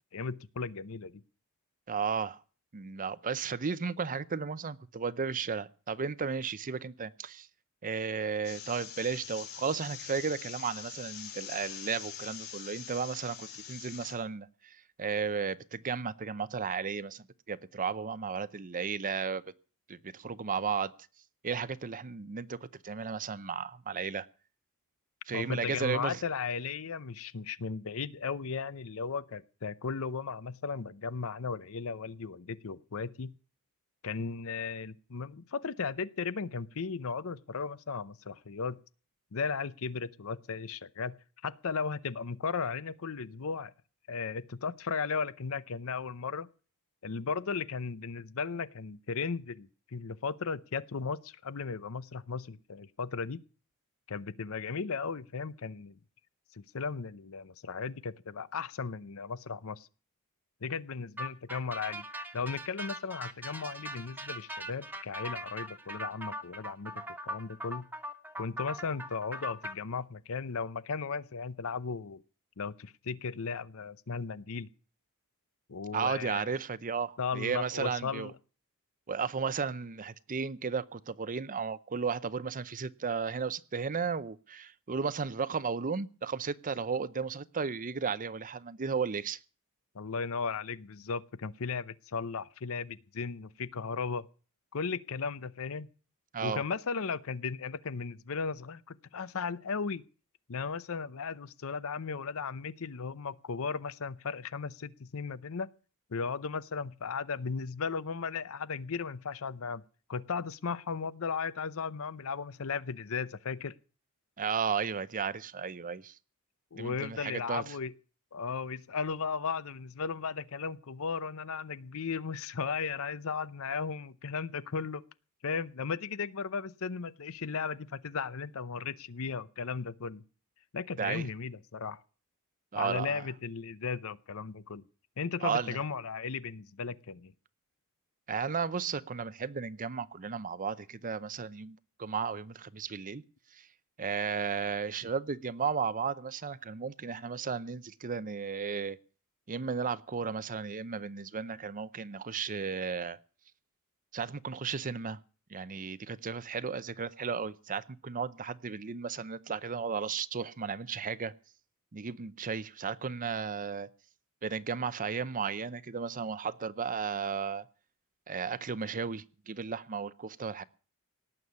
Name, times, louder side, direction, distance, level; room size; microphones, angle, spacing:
voice 1, 0.1-1.2 25.3-33.3 34.0-38.8 39.3-41.2 41.4-43.7 44.1-46.5 47.0-53.4 54.1-56.0 56.5-59.9 60.6-62.0 62.3-67.9 68.4-72.2 72.6-74.7 75.7-76.5 77.2-78.3 89.9-94.3 94.7-95.9 96.4-100.0 100.5-105.7 106.1-109.8 110.1-113.7 116.7-117.9 118.3-125.0 125.4-130.2 130.7-132.0 132.7-134.8 135.2-137.3, left 5 dB, 65° left, 0.7 m, -36 dB
voice 2, 1.9-2.4 2.7-7.5 7.8-19.4 19.9-20.9 21.4-24.3 25.3-26.2 75.9-78.3 79.1-89.4 96.3-96.6 114.4-116.2 116.8-117.8 131.0-131.3 132.7-133.2 135.4-135.8 138.3-143.2 143.5-143.7 144.0-149.0 149.5-153.2 154.1-155.2 155.5-161.3 161.9-163.9 164.4-167.7 168.3-170.6, right 5 dB, 40° right, 0.6 m, -34 dB
sound 1, 8.4-14.1, left 9 dB, 50° left, 5.2 m, -44 dB
sound 2, 61.2-69.7, equal, 10° right, 1.2 m, -41 dB
18.0 x 7.2 x 9.5 m
head